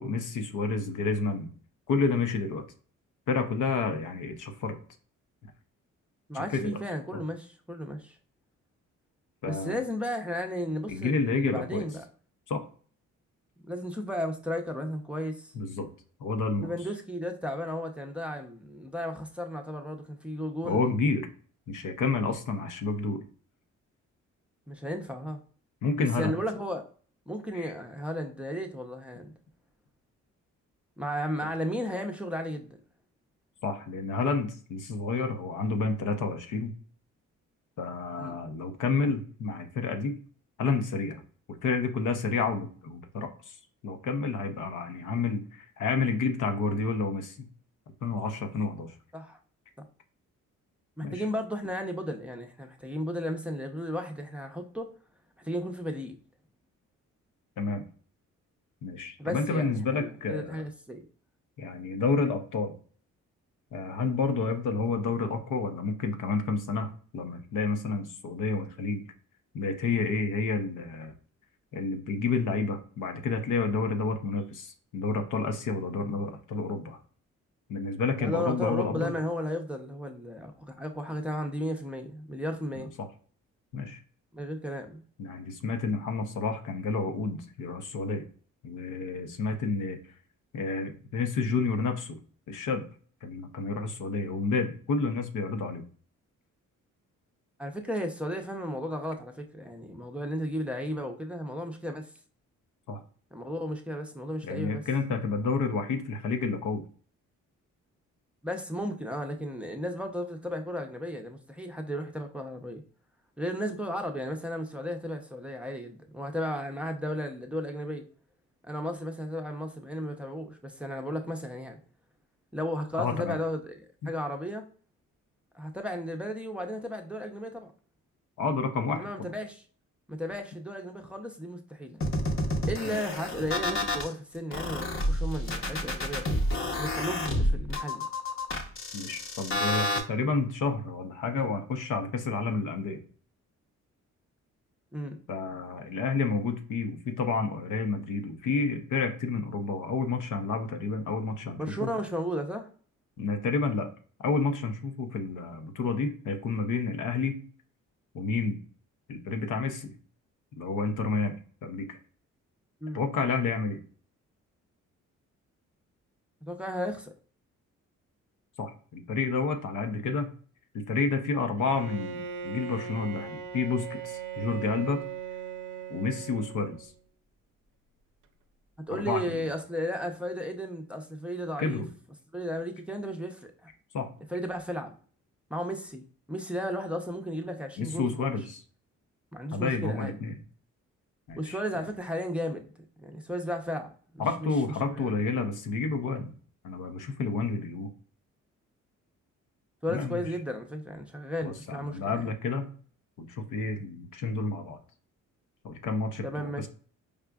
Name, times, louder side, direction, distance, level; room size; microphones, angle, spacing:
voice 1, 0.0-1.5 1.9-2.6 3.3-4.7 6.3-6.7 7.1-7.2 9.4-9.8 10.9-11.9 12.5-12.6 15.5-15.9 16.2-16.7 20.6-21.3 21.7-23.2 25.8-26.4 27.5-27.7 31.4-31.5 33.6-36.7 37.8-40.2 40.6-41.2 41.5-43.5 43.8-47.5 48.0-48.9 51.0-51.3 57.6-57.8 58.8-60.6 61.6-62.8 63.7-69.0 69.5-71.1 71.7-77.0 77.7-79.1 83.0-83.1 83.7-84.0 85.2-88.2 88.6-90.0 90.5-92.2 92.5-92.8 93.2-95.8 102.9-103.0 104.4-106.8 123.0-123.4 128.4-129.3 132.8-133.0 138.9-143.0 145.3-151.9 153.2-153.9 154.2-157.4 158.1-158.6 159.1-159.9 160.6-161.3 161.6-162.0 162.9-163.8 168.6-170.3 170.7-175.0 175.9-176.8 178.9-179.5 181.6-181.9 183.9-184.1 187.8-188.6 189.5-190.3 191.3-191.6 194.2-196.3 196.6-197.9 199.9-200.2 201.4-202.7 203.2-204.8 205.6-206.7, left 4 dB, 75° left, 0.7 m, -30 dB
voice 2, 6.3-8.2 9.5-12.0 13.7-15.5 16.6-20.9 24.7-25.4 26.0-26.8 27.3-29.3 31.0-32.7 38.2-38.4 49.1-49.4 49.8-49.9 51.0-54.9 55.4-56.2 59.2-61.0 78.2-82.9 84.3-85.0 97.6-102.1 103.3-104.8 108.4-112.8 113.4-118.0 118.7-121.8 122.5-124.6 125.5-127.7 128.9-129.6 130.1-132.0 132.7-136.4 136.8-138.1 144.9-145.2 151.6-152.7 162.8-163.0 166.4-167.1 178.9-181.8 182.3-183.7 184.3-184.9 185.5-186.0 186.3-188.3 189.3-190.2 191.4-192.7 193.0-194.5 194.9-195.1 199.8-202.3 206.2-206.7, equal, 5° right, 0.6 m, -34 dB
sound 1, 132.0-134.1 134.5-140.0, left 1 dB, 45° left, 0.9 m, -29 dB
Bowed string instrument, 171.6-177.0, right 7 dB, 75° right, 0.6 m, -39 dB
4.9 x 2.4 x 2.3 m
cardioid pair, 80°, 31 cm